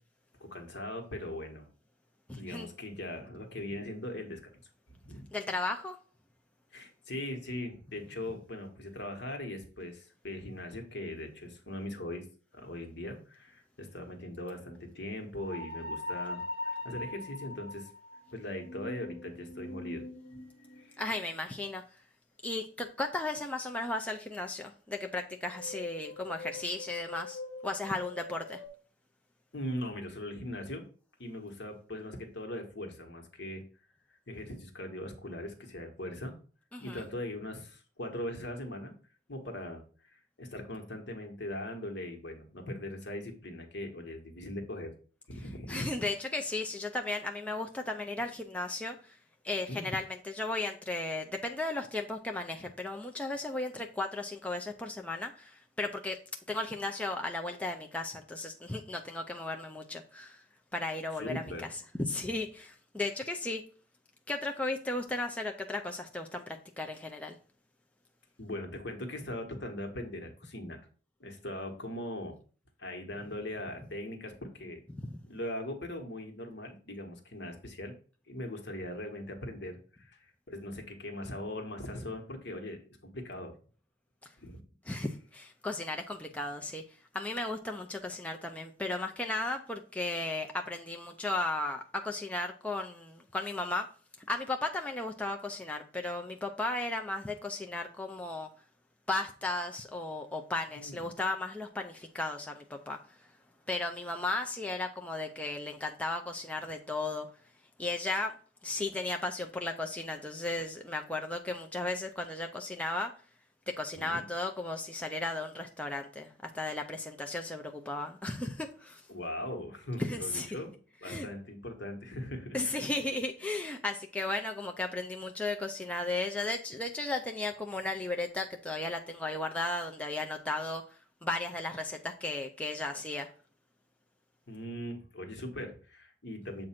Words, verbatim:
Un poco cansado, pero bueno, digamos que ya lo que viene siendo el descanso. ¿Del trabajo? Sí, sí, de hecho, bueno, puse a trabajar y después fui al gimnasio, que de hecho es uno de mis hobbies ah, hoy en día. Le estaba metiendo bastante tiempo y me gusta hacer ejercicio, entonces pues la di toda y ahorita ya estoy molido. Ay, me imagino. ¿Y cu- cuántas veces más o menos vas al gimnasio? ¿De que practicas así como ejercicio y demás? ¿O haces algún deporte? No, miro solo el gimnasio y me gusta pues más que todo lo de fuerza, más que ejercicios cardiovasculares que sea de fuerza y Ujú. trato de ir unas cuatro veces a la semana como para estar constantemente dándole y bueno, no perder esa disciplina que, oye, es difícil de coger. De hecho que sí, sí, yo también, a mí me gusta también ir al gimnasio. Eh, Mm. generalmente yo voy entre, depende de los tiempos que maneje, pero muchas veces voy entre cuatro a cinco veces por semana, pero porque tengo el gimnasio a la vuelta de mi casa, entonces no tengo que moverme mucho para ir o volver a mi Súper. casa. Sí, de hecho que sí. ¿Qué otros hobbies te gustan hacer o qué otras cosas te gustan practicar en general? Bueno, te cuento que estaba tratando de aprender a cocinar. Estaba como ahí dándole a técnicas porque lo hago pero muy normal, digamos que nada especial. Y me gustaría realmente aprender, pues no sé qué, qué más sabor, más sazón, porque oye, es complicado. Cocinar es complicado, sí. A mí me gusta mucho cocinar también, pero más que nada porque aprendí mucho a, a cocinar con, con mi mamá. A mi papá también le gustaba cocinar, pero mi papá era más de cocinar como pastas o, o panes. Le Mm. gustaban más los panificados a mi papá. Pero mi mamá sí era como de que le encantaba cocinar de todo. Y ella sí tenía pasión por la cocina. Entonces me acuerdo que muchas veces cuando ella cocinaba, te cocinaba todo como si saliera de un restaurante. Hasta de la presentación se preocupaba. Wow, mejor Sí. dicho, bastante importante. Sí, así que bueno, como que aprendí mucho de cocina de ella. De hecho, de hecho ya tenía como una libreta que todavía la tengo ahí guardada, donde había anotado varias de las recetas que, que ella hacía. Mm, oye, súper. Y también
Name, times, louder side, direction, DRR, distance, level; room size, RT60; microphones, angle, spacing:
voice 1, 0.4-1.7 2.4-4.4 5.0-5.2 6.7-12.2 12.5-17.9 18.3-20.0 20.8-21.0 29.5-30.8 31.2-33.6 34.3-36.3 36.8-38.9 39.3-44.9 45.3-45.9 49.7-49.9 61.1-61.7 68.4-70.8 71.2-72.4 72.8-74.8 75.3-77.9 78.3-83.5 84.4-84.6 100.8-101.0 113.9-114.2 119.1-120.7 121.0-122.8 134.5-136.7, left 1 dB, 65° left, 4 dB, 1.2 m, -40 dB
voice 2, 2.3-2.7 5.3-6.0 21.0-22.0 22.4-28.6 36.7-37.0 45.7-49.2 49.4-56.2 56.5-60.4 60.7-63.6 64.3-67.4 75.0-75.2 84.2-84.3 84.9-86.8 87.1-93.9 94.3-98.5 99.1-103.3 103.7-107.3 107.8-108.4 108.6-113.1 113.7-119.0 120.0-120.5 121.0-121.3 122.5-133.3, left 2 dB, 5° left, 3 dB, 0.4 m, -35 dB
sound 1, 15.4-21.0 25.5-28.7, left 2 dB, 35° left, 1.2 m, -41 dB
7.4 x 2.6 x 5.7 m, 0.41 s
head